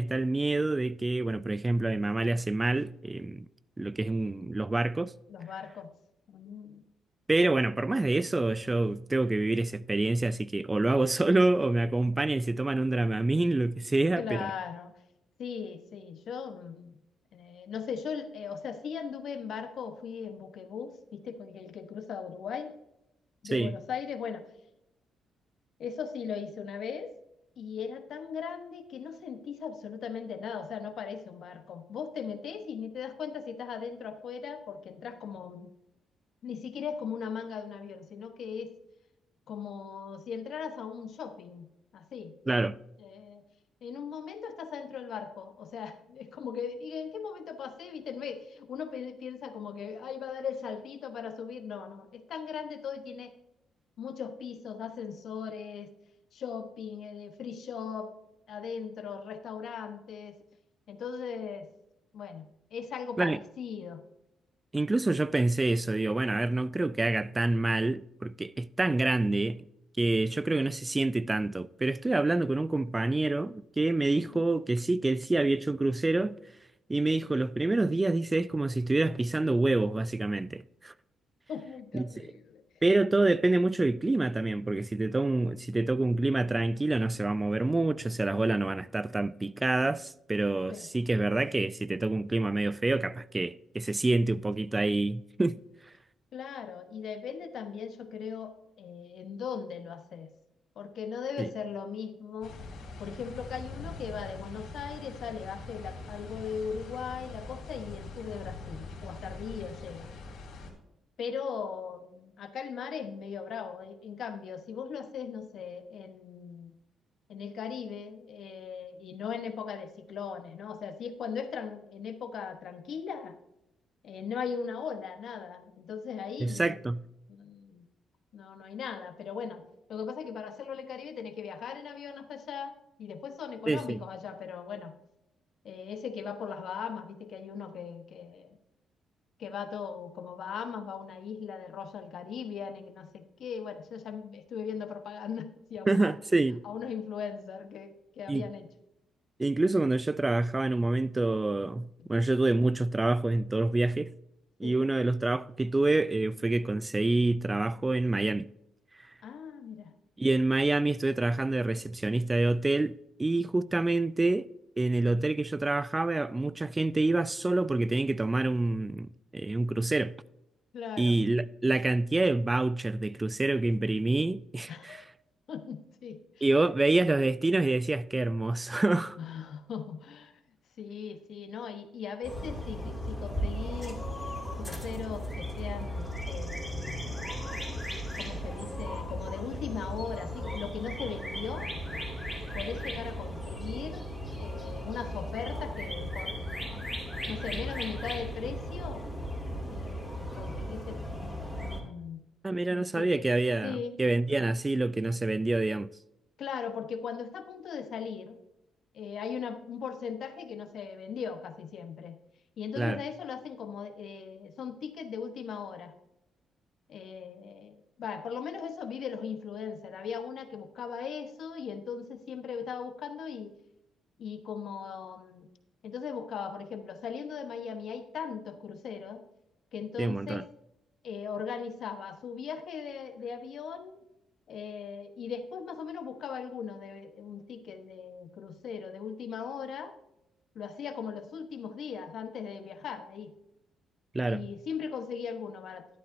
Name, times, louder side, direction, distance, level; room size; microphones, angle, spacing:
voice 1, 0.0-3.5 3.8-5.1 7.3-14.5 23.4-23.7 42.5-42.8 63.2-63.4 64.7-69.6 70.0-76.4 76.9-80.9 81.9-82.1 82.8-95.6 101.4-101.5 126.4-127.0 133.7-134.0 145.9-146.6 148.3-148.5 149.4-154.1 154.6-158.5 159.0-159.1 160.2-162.9 163.2-164.5 164.8-170.1 171.0-175.0 176.4-179.2 202.4-205.9 212.8-213.0 230.0-230.4 244.1-244.5, right 2 dB, 20° right, 0.3 m, -27 dB
voice 2, 5.3-5.9 6.3-6.8 14.2-14.9 15.4-17.0 17.3-22.8 23.4-24.5 25.8-27.1 27.6-35.7 36.4-38.7 39.5-41.7 41.9-42.3 43.0-43.4 43.8-53.3 54.0-55.9 56.3-58.1 58.5-60.4 60.9-61.7 62.1-64.0 74.2-74.4 77.0-77.2 81.5-82.6 90.7-90.9 96.3-100.3 100.8-102.5 103.0-110.1 111.2-116.7 117.3-123.4 124.0-126.9 127.3-127.9 128.3-135.0 135.6-138.6 139.4-146.1 146.6-148.7 154.6-154.8 159.2-159.9 170.7-171.2 174.7-175.1 175.5-176.5 179.2-180.3 180.8-184.0 184.6-187.3 188.2-191.7 192.5-194.1 194.4-196.9 197.3-199.0 199.7-202.2 202.7-203.3 203.6-203.9 206.4-208.4 208.9-212.2 212.6-215.9 216.9-223.5 224.2-225.5 225.8-229.2 229.7-230.5 231.0-234.0 234.5-239.9 240.5-243.3 244.2-245.9, left 7 dB, 65° left, 1.0 m, -39 dB
sound 1, 102.4-110.7, left 3 dB, 85° left, 2.8 m, -43 dB
sound 2, 182.2-201.8, equal, ahead, 2.5 m, -36 dB
11.5 x 10.0 x 2.6 m
cardioid pair, 90°, 0 cm